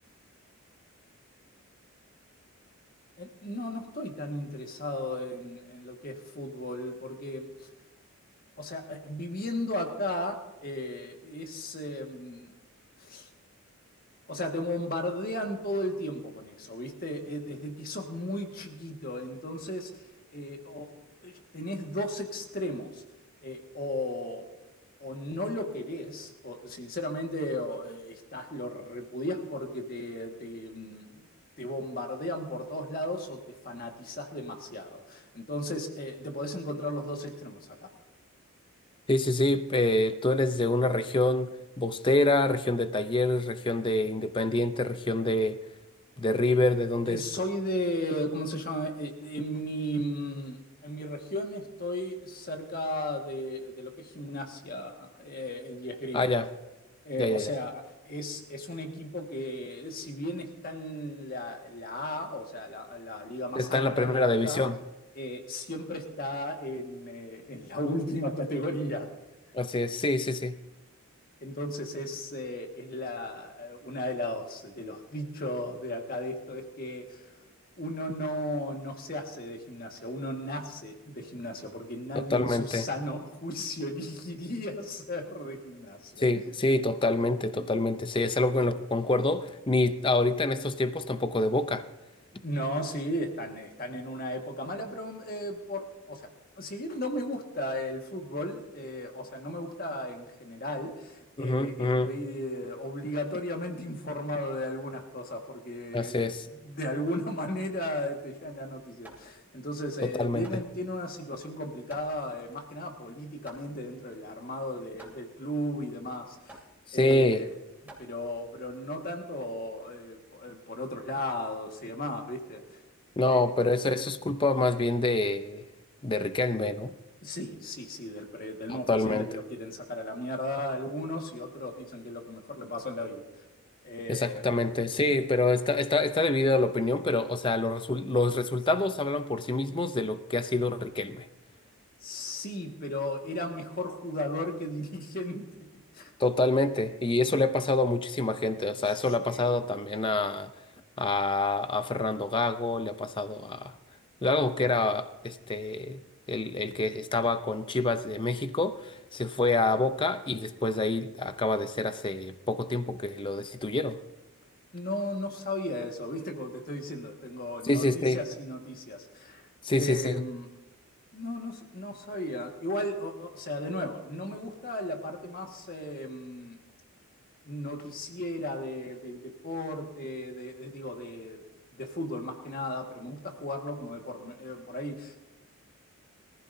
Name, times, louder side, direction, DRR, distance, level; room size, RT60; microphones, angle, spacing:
voice 1, 3.2-7.7 8.6-12.5 13.0-13.3 14.3-20.0 20.3-20.9 21.2-23.0 23.4-24.5 25.0-31.2 31.6-37.9 47.1-56.2 57.0-64.6 65.2-69.1 71.4-77.3 77.8-86.3 87.5-87.7 92.4-96.3 96.6-106.3 106.6-116.6 116.9-117.5 118.0-122.8 123.3-123.4 127.2-133.2 133.8-134.4 135.1-135.2 142.0-145.4 145.9-146.1 148.9-149.6 164.7-169.5 169.7-170.5 171.1-176.6 177.5-181.4 181.7-185.2, left 1 dB, 40° left, 3 dB, 1.7 m, -35 dB
voice 2, 39.1-41.5 41.8-45.6 46.2-47.2 56.1-56.5 57.2-57.5 63.5-64.8 69.5-70.6 82.3-82.9 86.2-91.8 101.4-102.1 105.9-106.5 110.0-110.5 116.9-117.4 123.2-125.6 126.0-126.9 128.7-129.4 134.1-141.3 146.2-150.5 151.0-153.7 154.2-156.0 156.3-164.0 167.6-168.2 169.6-170.2, left 2 dB, 20° left, 11 dB, 0.5 m, -27 dB
Hammer, 109.0-118.7, right 1 dB, 10° right, 2.6 m, -54 dB
23.5 x 15.0 x 2.7 m, 1.1 s
head